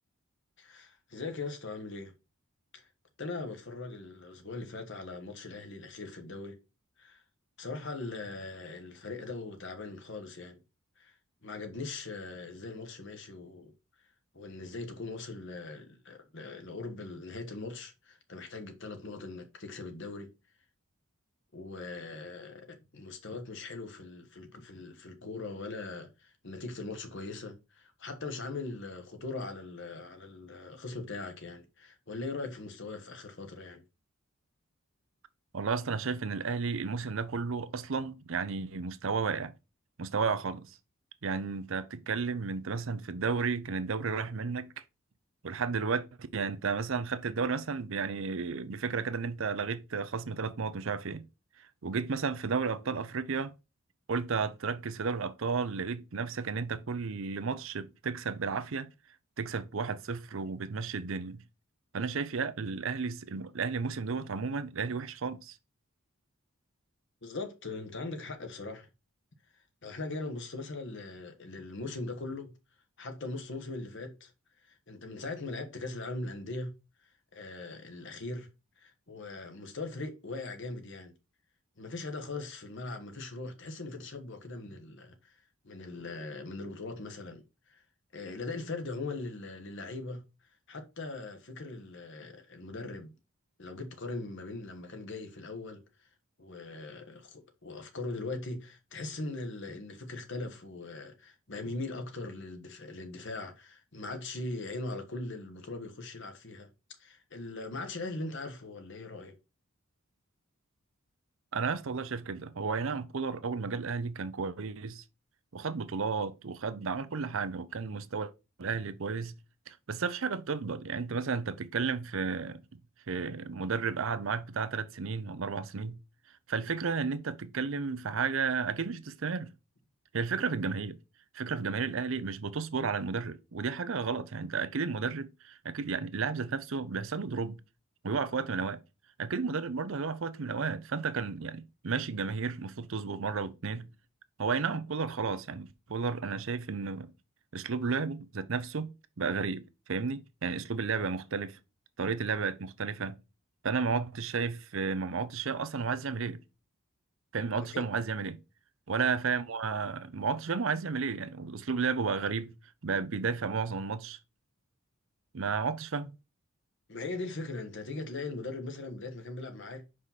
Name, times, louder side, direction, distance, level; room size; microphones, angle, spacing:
voice 1, 0.6-2.1 2.7-2.9 3.2-6.6 7.0-7.2 7.6-10.6 11.0-13.7 14.3-20.3 21.5-33.8 67.2-68.9 69.8-72.5 73.0-74.3 74.6-76.7 77.3-78.5 78.8-81.1 81.8-87.4 87.7-87.8 88.1-90.2 90.7-93.1 93.6-96.1 96.4-106.7 107.0-109.3 157.5-157.8 166.9-169.9, left 3 dB, 55° left, 1.2 m, -40 dB
voice 2, 35.5-39.5 40.0-40.8 41.2-44.7 45.4-51.3 51.6-53.5 54.1-58.9 59.4-61.4 61.9-65.6 111.5-115.0 115.5-118.3 118.6-119.4 119.7-122.8 123.1-126.0 126.5-129.5 130.1-131.0 131.3-137.6 138.0-138.8 139.2-143.9 144.4-147.1 147.5-151.6 152.0-153.2 153.6-156.4 157.3-158.4 158.9-162.5 162.8-164.2 165.3-166.1, right 5 dB, 60° right, 0.6 m, -33 dB
5.6 x 5.0 x 4.0 m
head